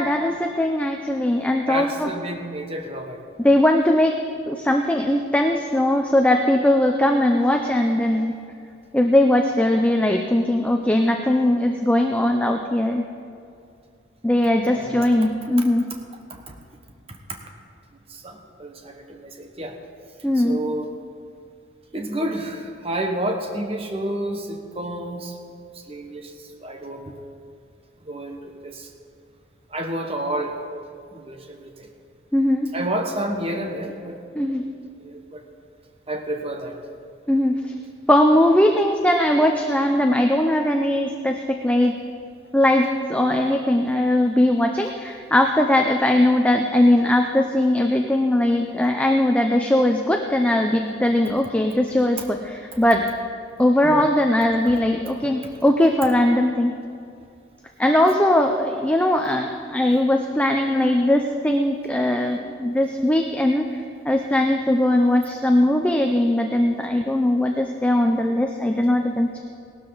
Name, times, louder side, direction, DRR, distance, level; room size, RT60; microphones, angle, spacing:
voice 1, 0.0-2.1 3.4-4.2 4.5-8.3 8.9-13.0 14.2-15.9 20.2-20.6 32.3-32.7 34.3-34.6 37.3-37.7 38.1-41.9 42.5-53.0 53.6-56.8 57.8-69.4, left 1 dB, 5° left, 3 dB, 0.5 m, -20 dB
voice 2, 1.7-3.2 14.6-15.1 16.5-16.6 17.1-17.2 18.1-19.8 20.4-20.9 21.9-25.4 25.7-27.2 28.0-28.9 29.7-30.6 31.1-31.9 32.7-34.2 35.0-35.4 36.1-36.8 43.3-43.4 53.8-54.1 55.2-55.3 64.9-65.0, right 1 dB, 30° right, 4 dB, 1.1 m, -30 dB
18.5 x 12.5 x 4.0 m, 2.4 s
head